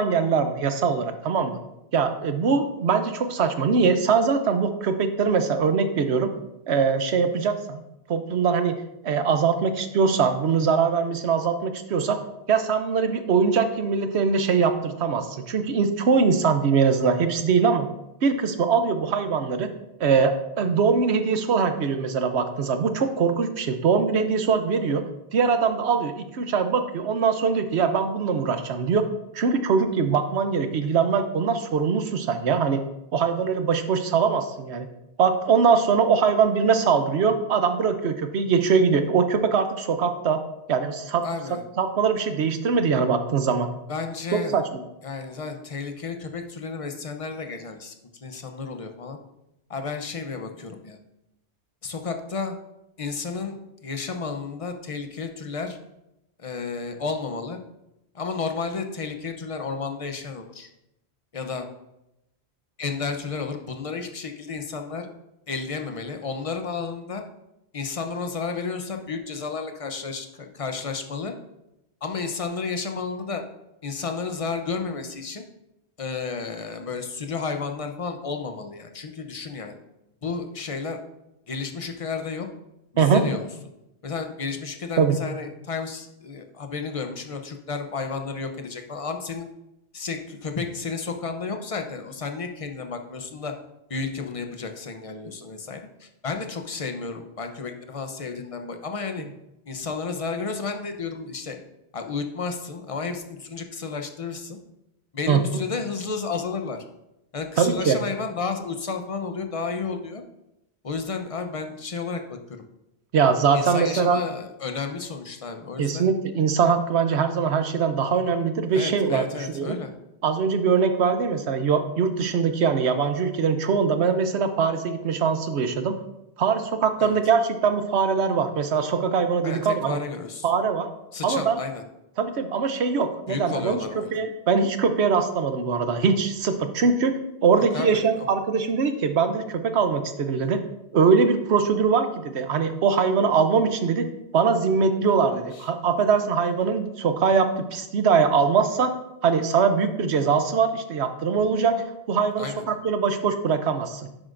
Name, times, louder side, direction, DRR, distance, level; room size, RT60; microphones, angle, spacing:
voice 1, 0.0-1.6 1.9-6.3 6.7-7.8 8.1-12.2 12.5-17.9 18.2-19.7 20.0-25.0 25.3-29.0 29.3-32.8 33.1-34.9 35.2-40.4 40.7-41.3 41.8-43.7 44.3-44.8 83.0-83.2 85.0-85.2 105.3-105.6 107.6-108.0 113.1-114.2 115.8-119.8 120.2-125.9 126.4-130.0 130.4-130.9 131.2-131.6 132.2-133.8 134.1-137.1 137.4-140.6 140.9-144.1 144.3-148.9 149.2-154.1, right 5 dB, 80° right, 8 dB, 1.0 m, -22 dB
voice 2, 41.2-41.6 43.9-44.6 45.0-47.9 48.2-49.2 49.7-51.0 51.8-52.6 53.0-55.8 56.4-57.6 58.1-60.7 61.3-61.7 62.8-65.1 65.5-67.2 67.7-71.3 72.0-73.4 73.8-75.5 76.0-79.8 80.2-81.0 81.5-82.5 82.9-83.5 84.0-89.5 89.9-93.5 93.9-99.2 99.7-101.6 101.9-104.6 105.1-106.8 107.3-110.2 110.8-112.4 113.5-116.1 118.7-119.9 127.0-127.2 129.4-130.5 131.1-131.8 133.3-134.2 137.6-138.3 145.6-145.7 152.4-152.6, left 4 dB, 35° left, 5 dB, 0.7 m, -32 dB
10.0 x 7.6 x 2.6 m, 0.88 s
omnidirectional pair, 1.1 m